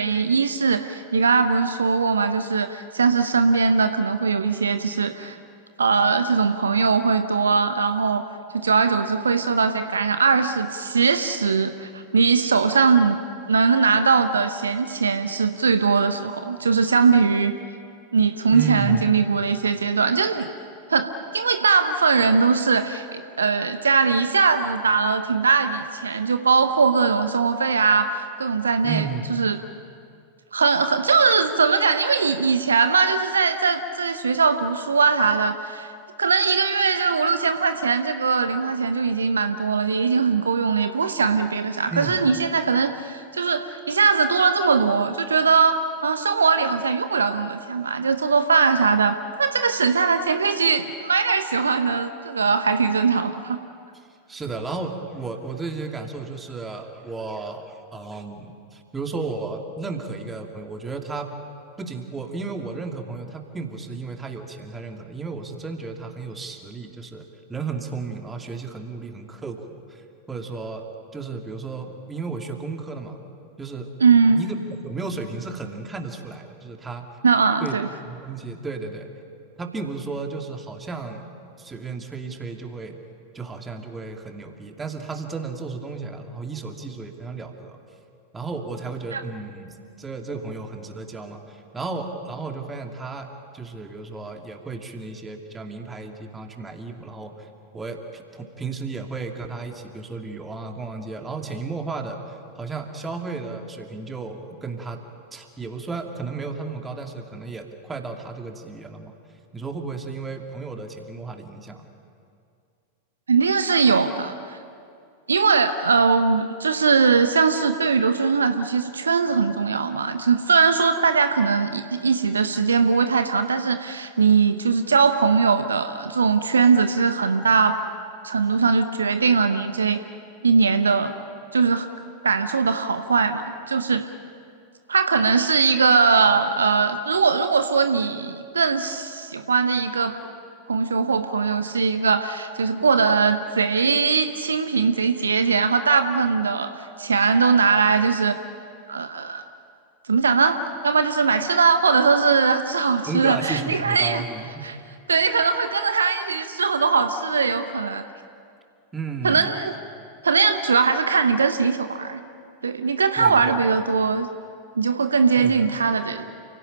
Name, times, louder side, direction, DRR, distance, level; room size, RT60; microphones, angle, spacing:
voice 1, 0.0-5.4 5.8-8.2 8.5-13.2 13.5-17.5 18.1-20.5 20.9-21.1 21.3-29.6 30.5-35.9 36.2-45.8 46.0-53.6 74.0-74.4 77.2-77.9 89.1-89.2 113.3-114.3 115.3-127.8 128.2-130.0 130.4-131.1 131.5-131.9 132.2-134.0 134.9-140.2 140.7-146.7 147.0-148.4 148.9-149.4 150.1-150.6 150.8-154.2 154.6-154.8 155.1-158.0 159.2-159.7 160.2-162.2 162.6-164.3 164.8-166.2, right 5 dB, 75° right, 10 dB, 0.9 m, -20 dB
voice 2, 18.5-19.0 28.8-29.2 41.9-42.2 54.3-61.3 61.8-70.8 71.1-73.2 73.6-73.9 74.3-74.5 74.8-77.1 77.6-77.8 78.1-79.1 79.6-81.3 81.6-83.0 83.3-87.8 88.3-97.5 97.7-102.2 102.6-105.0 105.3-109.1 109.5-111.8 153.1-154.7 158.9-159.5 163.2-163.7 165.4-165.7, right 4 dB, 15° right, 3 dB, 2.6 m, -33 dB
29.5 x 17.0 x 8.8 m, 2.4 s
figure-of-eight pair, 90°, 0 cm